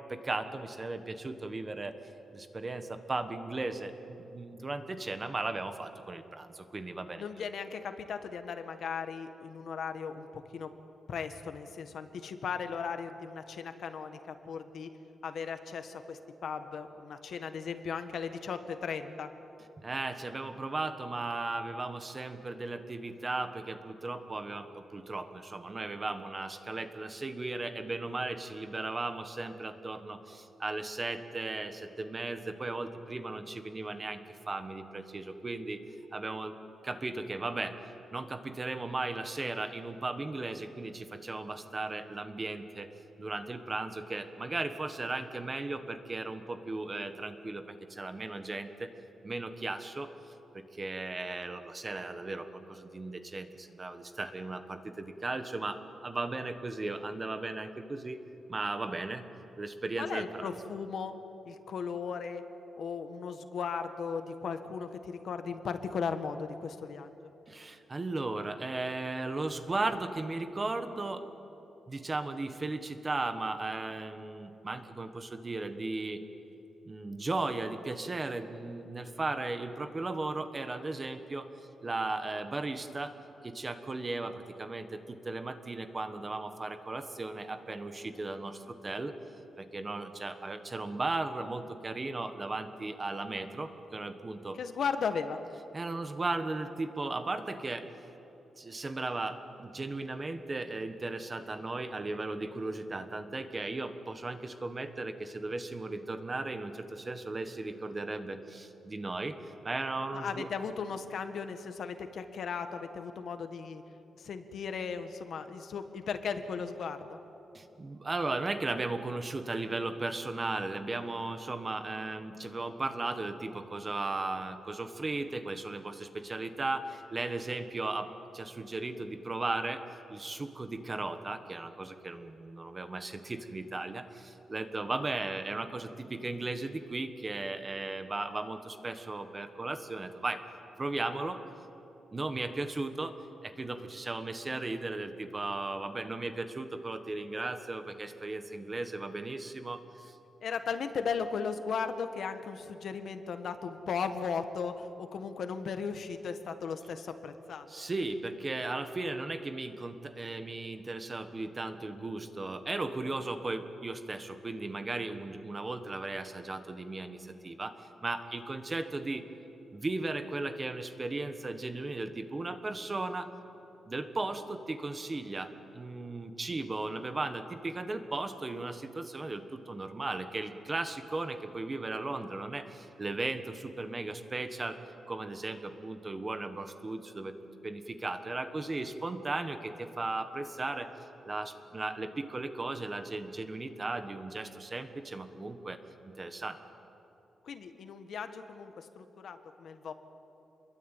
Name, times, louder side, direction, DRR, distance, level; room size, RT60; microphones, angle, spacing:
voice 1, 0.1-1.9 2.3-7.4 19.8-35.8 36.1-36.5 36.8-37.8 38.1-42.9 43.2-48.9 49.2-50.1 50.5-58.2 58.5-59.2 59.6-60.6 67.5-71.2 71.9-76.2 76.8-81.5 81.8-83.2 83.4-89.1 89.6-94.6 95.7-97.9 98.6-110.5 117.5-129.8 130.1-140.4 140.8-141.4 142.1-143.1 143.4-150.1 157.7-169.2 169.7-173.3 173.9-184.8 185.1-187.3 187.6-190.9 191.2-195.8 196.0-196.6, right 2 dB, 25° right, 8 dB, 1.4 m, -36 dB
voice 2, 7.2-10.7 11.1-14.9 15.2-19.3 60.0-61.1 61.4-62.4 62.8-67.1 94.5-95.4 110.1-113.8 114.2-117.2 150.4-157.7 197.4-199.9, left 6 dB, 60° left, 8 dB, 1.7 m, -37 dB
28.0 x 22.5 x 9.2 m, 3.0 s
wide cardioid pair, 165°, 0 cm